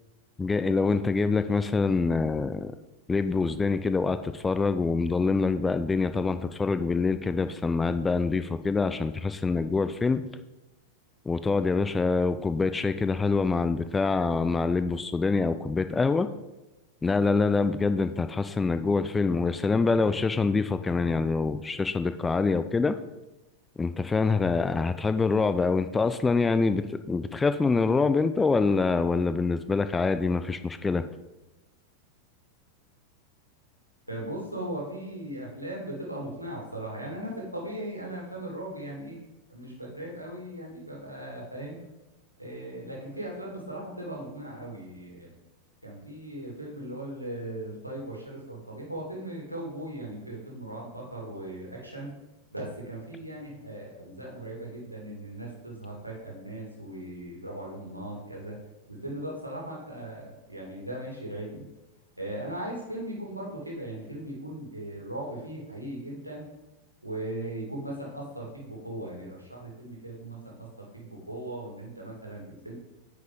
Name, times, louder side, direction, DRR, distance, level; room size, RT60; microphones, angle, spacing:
voice 1, 0.4-2.7 3.1-10.2 11.3-16.3 17.0-23.0 23.8-31.1, left 4 dB, 15° left, 11 dB, 0.4 m, -25 dB
voice 2, 34.1-39.2 39.5-41.8 42.4-45.3 45.8-52.1 52.5-58.6 58.9-61.7 62.2-66.5 67.0-72.7, right 1 dB, 90° right, -2 dB, 1.9 m, -38 dB
9.1 x 4.6 x 3.7 m, 1.0 s
figure-of-eight pair, 90°, 0 cm